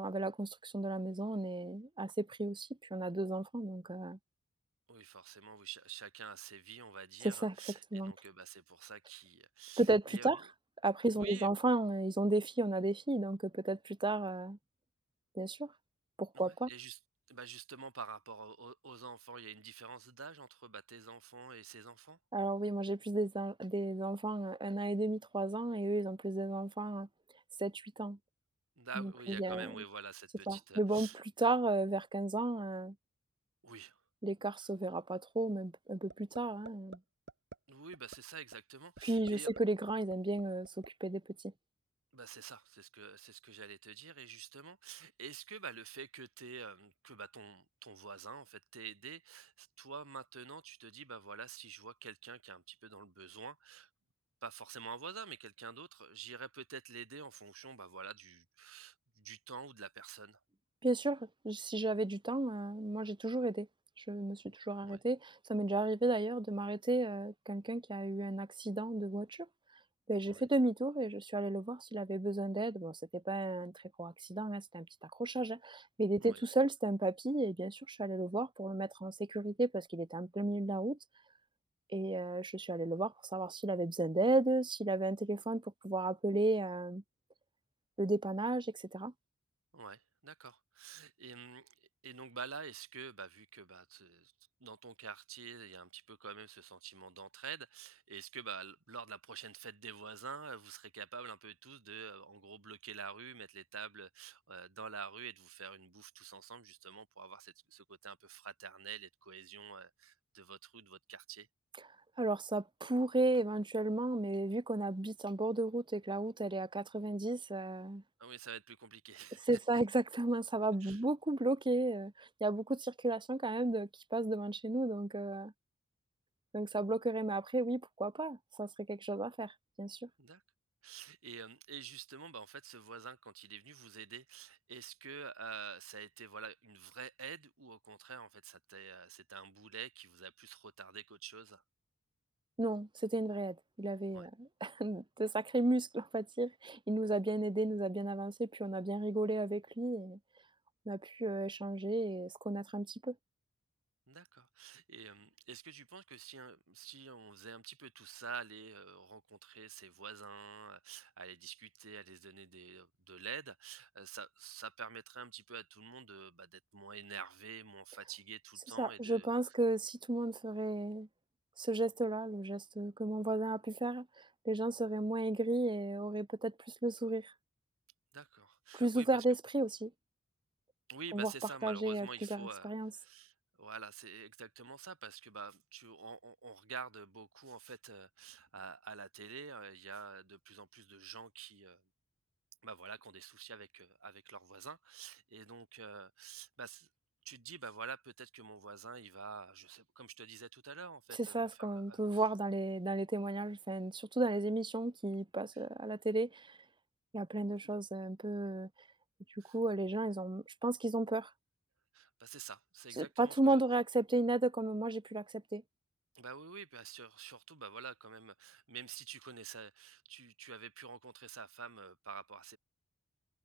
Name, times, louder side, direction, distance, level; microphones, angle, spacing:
voice 1, 0.0-4.2 7.2-8.1 9.8-10.4 10.8-14.6 15.3-15.7 16.2-16.7 22.3-27.1 27.6-28.2 28.9-29.8 30.5-33.0 34.2-37.0 39.0-41.5 60.8-63.7 64.0-69.5 70.1-81.0 81.9-87.0 88.0-89.1 112.2-118.0 119.5-125.5 126.5-130.1 142.6-150.2 150.9-153.2 168.8-171.1 171.6-177.3 178.7-179.9 181.1-181.3 181.6-182.9 201.2-206.6 207.1-208.7 209.3-211.3 212.9-215.6, right 2 dB, 25° right, 1.0 m, -34 dB
voice 2, 4.9-9.8 10.1-10.4 11.1-11.5 16.3-17.0 17.3-22.2 28.8-31.2 33.6-34.0 37.7-39.5 42.1-53.9 54.4-60.4 64.8-65.0 70.3-70.4 76.2-76.4 89.7-91.7 92.0-94.3 94.6-111.5 118.2-119.5 120.8-121.0 130.2-130.4 130.8-141.6 144.1-144.3 154.1-169.3 178.1-179.3 180.9-182.7 183.0-183.3 183.6-191.8 192.6-196.9 197.3-202.2 209.4-209.6 211.9-213.6 216.1-222.6, right 6 dB, 85° right, 2.0 m, -48 dB
sound 1, 36.1-36.4 36.7-37.0 37.3-37.6 37.9-38.2 38.5-38.6 39.0-39.6 39.9-40.9, right 3 dB, 55° right, 2.8 m, -47 dB
head